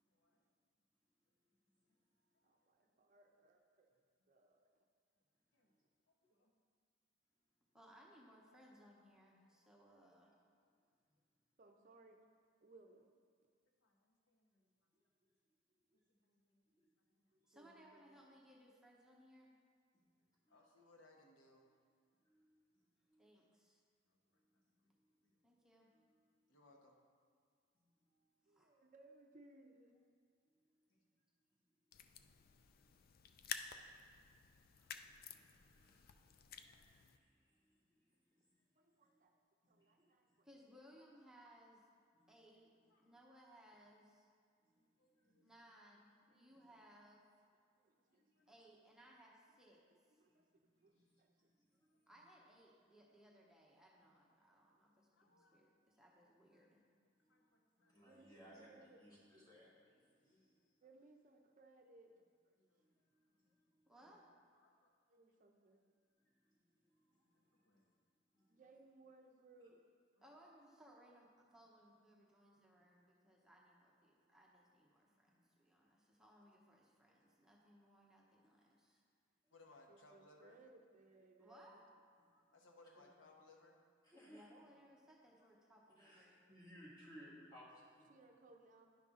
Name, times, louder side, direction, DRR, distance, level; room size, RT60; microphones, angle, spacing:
voice 1, 0.1-0.4 2.4-2.7 3.9-4.0 5.5-5.8 6.1-6.6 9.2-9.6 10.5-10.7 13.8-14.7 15.9-17.3 20.2-21.7 24.1-24.9 25.2-25.4 26.5-27.0 30.9-31.0 36.4-36.8 42.3-42.4 42.9-43.0 44.8-45.7 46.3-46.5 48.1-48.5 51.0-51.1 51.9-52.0 53.0-53.1 54.7-54.9 55.1-56.0 57.0-58.0 59.5-60.5 62.6-62.9 64.6-65.2 67.3-67.9 68.3-68.5 70.2-70.3 79.5-80.6 82.3-83.8 85.4-85.5, left 2 dB, 80° left, 1 dB, 1.0 m, -70 dB
voice 2, 2.4-3.9 4.3-4.8 11.6-12.2 12.6-13.1 17.5-18.4 28.5-29.9 38.8-40.5 47.7-48.5 50.2-50.5 50.8-51.3 58.0-59.0 60.8-62.2 62.4-62.6 65.1-65.8 68.5-69.8 77.1-77.4 79.9-81.8 88.1-88.9, right 2 dB, 45° right, 3 dB, 0.6 m, -65 dB
voice 3, 7.7-10.3 17.5-19.5 23.2-23.8 25.4-25.9 28.5-28.7 40.4-41.9 42.3-42.7 43.0-44.3 45.4-47.2 48.5-49.8 52.1-55.1 55.4-56.8 63.9-64.3 70.2-79.0 81.4-81.8 84.3-86.4, equal, 5° right, -4 dB, 0.8 m, -65 dB
voice 4, 22.3-22.6 23.1-23.3 26.4-26.5 27.7-27.8 30.7-30.9 32.8-32.9 33.6-33.7 34.8-38.5 39.0-39.2 39.6-40.4 42.1-42.3 44.7-44.8 45.1-45.5 48.1-48.5 50.3-51.1 51.6-52.1 55.3-55.4 56.5-56.7 57.2-57.5 57.8-60.6 62.8-63.9 66.3-67.8 68.4-68.6 75.3-75.4 78.6-78.7 79.4-79.5 84.0-84.4 86.0-88.1, equal, 20° left, -7 dB, 1.8 m, -65 dB
sound 1, 31.9-37.2, left 8 dB, 50° left, 0.4 m, -52 dB
10.5 x 5.5 x 3.6 m, 2.1 s
head